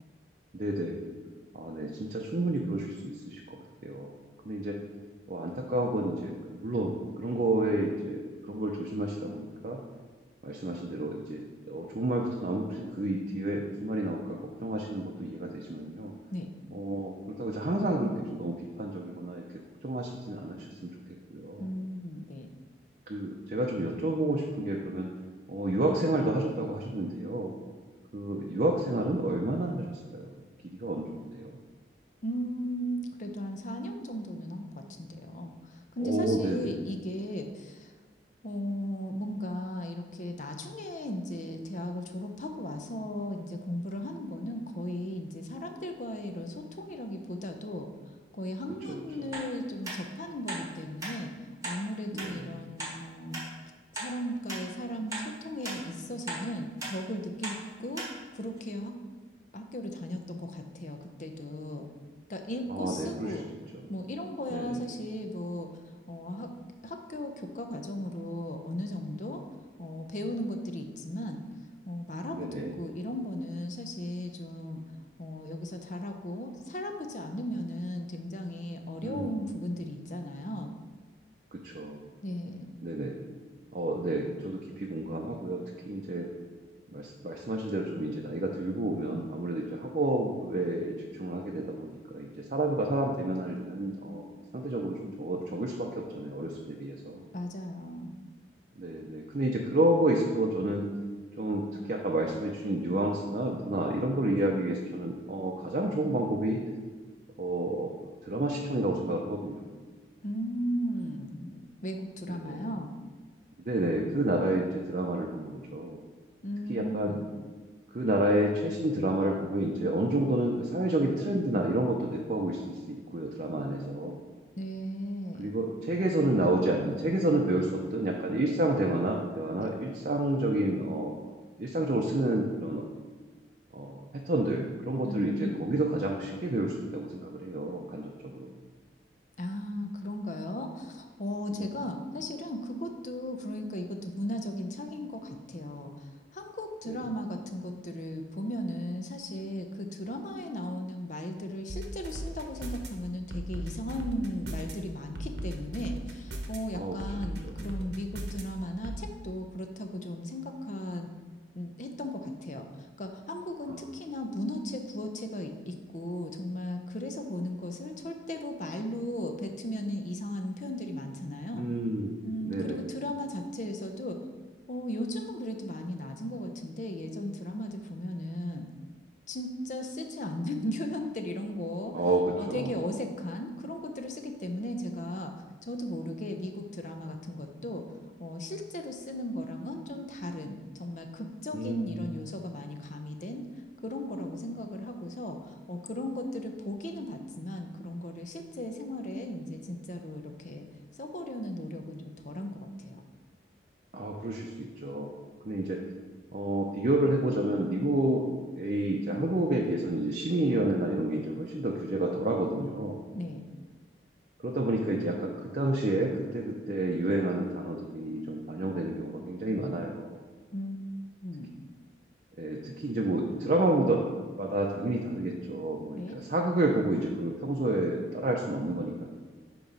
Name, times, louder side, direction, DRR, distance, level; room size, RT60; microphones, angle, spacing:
voice 1, 0.5-1.1 1.5-3.6 3.8-4.1 4.4-4.8 5.3-9.8 10.4-16.1 16.7-19.4 19.8-20.9 21.3-21.7 23.1-25.1 25.5-27.5 28.1-29.8 30.1-30.3 30.7-31.6 36.0-36.8 48.9-49.0 52.1-52.6 62.7-63.3 64.5-64.8 72.3-72.7 79.0-79.3 81.5-82.0 82.8-83.1 83.7-85.6 85.9-86.3 86.9-94.3 94.5-97.3 98.8-100.9 101.4-106.6 107.4-108.0 108.3-109.7 112.3-112.6 113.7-116.0 116.7-117.1 117.9-124.2 125.4-131.1 131.6-132.8 133.7-138.5 146.9-147.0 156.7-157.0 157.4-157.5 163.7-163.8 171.6-172.1 172.4-172.8 181.9-182.7 191.5-191.9 203.9-205.1 205.4-205.8 206.3-208.3 208.6-213.0 214.4-220.1 222.4-224.0 224.4-229.1, right 1 dB, 45° right, 0 dB, 0.6 m, -30 dB
voice 2, 21.6-22.5 32.2-34.6 35.0-37.9 38.4-47.9 48.3-53.4 53.9-58.0 58.3-58.9 59.5-61.9 62.3-63.5 63.9-65.7 66.1-66.5 66.8-69.4 69.8-71.4 71.8-74.8 75.2-80.7 82.2-82.7 97.3-98.2 110.2-112.9 116.4-117.3 124.6-125.5 129.6-129.7 135.1-135.6 139.4-161.1 161.5-162.7 163.0-171.7 172.2-174.2 174.7-178.7 179.3-181.9 182.4-185.3 185.6-187.8 188.2-200.7 201.0-203.0 213.1-213.4 220.5-220.9 221.2-221.5 225.9-226.2, left 1 dB, 45° left, 5 dB, 0.7 m, -36 dB
sound 1, 49.3-49.5 49.8-50.0 50.5-50.6 51.0-51.1 51.6-51.8 52.2-52.3 52.8-52.9 53.3-53.5 54.0-54.1 54.5-54.6 55.1-55.3 55.6-55.8 56.3-56.4 56.8-56.9 57.4-57.6 58.0-58.1 58.6-58.7, right 2 dB, 20° right, 1.2 m, -36 dB
sound 2, 151.7-152.9 153.3-154.7 155.2-156.6 157.0-158.4 158.8-159.0, right 1 dB, 70° right, 0.9 m, -36 dB
8.7 x 3.1 x 5.4 m, 1.4 s
head